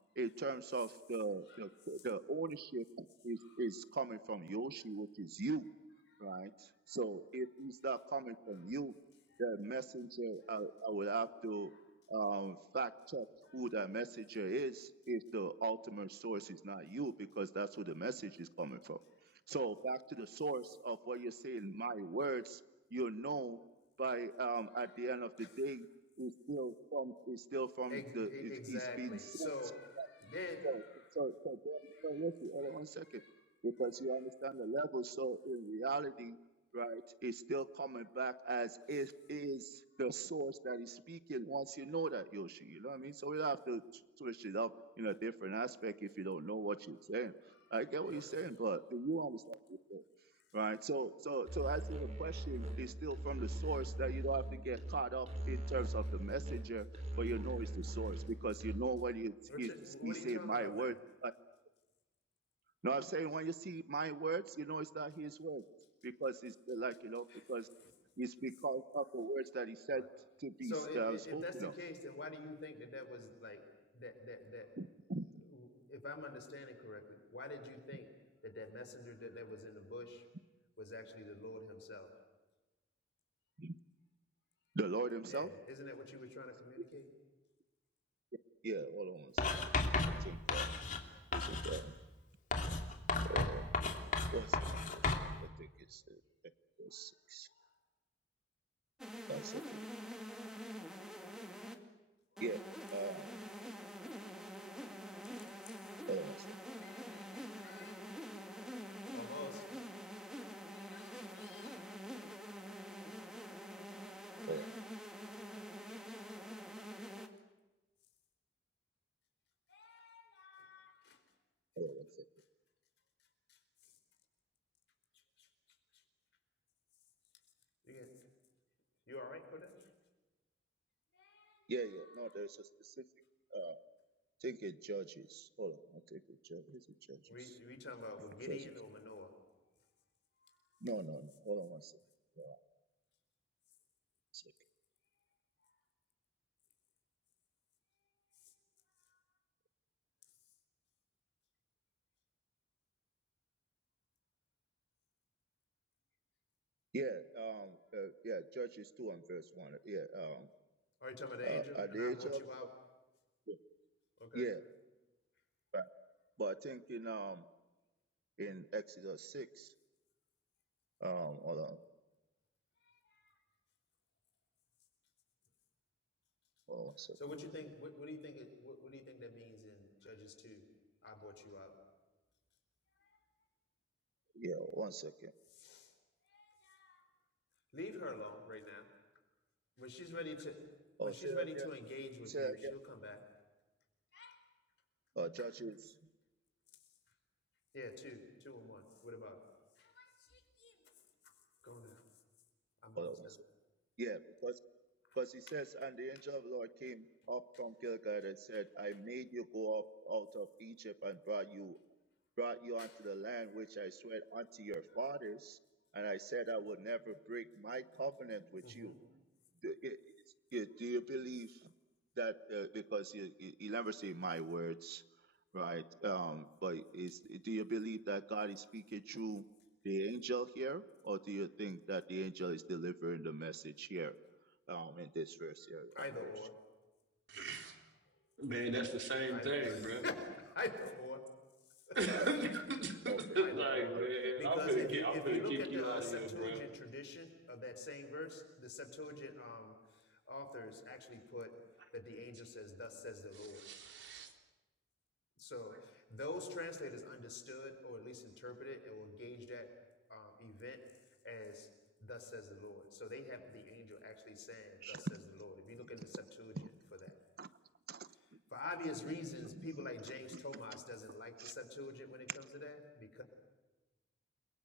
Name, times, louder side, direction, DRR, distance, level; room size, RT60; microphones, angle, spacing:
voice 1, 0.2-5.6 6.2-8.9 9.4-11.7 12.1-13.3 13.5-19.0 19.5-22.6 22.9-23.6 24.0-25.9 26.2-29.5 30.0-30.1 30.6-30.8 31.1-33.2 33.6-36.4 36.7-43.8 44.2-44.7 45.0-47.3 47.7-50.0 50.5-56.9 57.2-59.7 60.0-60.9 61.2-61.3 62.8-65.6 66.0-67.7 68.2-70.0 70.4-71.7 74.8-75.3 83.6-83.8 84.7-85.5 88.6-89.5 90.2-90.7 91.3-91.9 93.2-93.6 94.3-95.1 95.6-96.2 96.8-97.5 99.3-99.6 102.4-102.6 102.9-103.3 106.0-106.6 114.5-114.7 121.8-122.1 131.7-132.6 132.8-133.0 133.5-133.8 134.4-136.8 137.1-137.5 138.5-138.6 140.8-141.9 142.4-142.6 144.3-144.4 156.9-160.5 161.4-162.4 163.5-163.6 164.3-164.6 165.7-165.9 166.4-167.4 168.4-169.7 171.0-171.8 176.7-177.1 184.3-185.3 191.0-191.7 192.3-192.7 195.2-195.9 203.0-203.3 204.0-204.5 205.1-211.8 212.4-215.6 215.9-219.2 219.6-220.0 220.5-221.6 222.2-225.0 225.5-229.4 229.8-234.2 234.7-236.3 242.2-242.3 243.1-243.2 243.9-244.3 244.8-244.9 264.8-265.1 266.6-266.7 267.4-267.5 267.9-268.1 269.4-269.5 270.3-270.4 271.4-271.5, right 3 dB, 60° right, 15 dB, 0.9 m, -40 dB
voice 2, 27.9-30.7 33.1-33.3 48.1-48.4 59.5-61.0 67.3-67.4 69.9-70.1 70.6-73.6 73.9-74.7 75.5-78.1 78.4-80.2 80.8-82.1 85.3-87.1 96.9-97.0 97.6-97.7 106.8-108.0 109.1-109.6 110.7-111.8 114.5-114.7 115.9-116.0 119.7-121.2 123.5-123.6 125.4-125.5 127.8-128.1 129.1-129.7 131.1-131.6 132.1-132.2 137.3-139.3 161.0-162.7 164.2-164.5 173.1-173.3 177.2-180.6 181.0-181.7 185.6-185.9 186.3-187.0 187.7-188.9 189.8-190.5 191.0-193.2 194.1-194.4 197.7-199.4 199.8-200.8 201.6-202.0 202.8-203.4 212.8-212.9 218.6-219.0 235.9-236.5 239.3-241.2 241.9-242.0 243.4-243.9 244.4-251.5 251.9-253.7 255.4-259.7 260.1-260.8 261.2-261.7 262.0-267.2 268.5-273.2, left 2 dB, 75° left, 6 dB, 4.6 m, -47 dB
Musical instrument, 51.5-59.1, right 1 dB, 40° right, 3.7 m, -42 dB
Writing, 89.4-91.1 91.3-91.9 92.5-95.3, left 3 dB, 50° left, 2.9 m, -35 dB
sound 1, 99.0-101.8 102.4-117.3, equal, 5° right, 2.4 m, -48 dB
voice 3, 237.3-237.7 238.4-240.0 242.0-246.6 253.6-254.3, right 1 dB, 90° right, 4 dB, 3.9 m, -37 dB
29.5 x 23.0 x 7.9 m, 1.1 s
head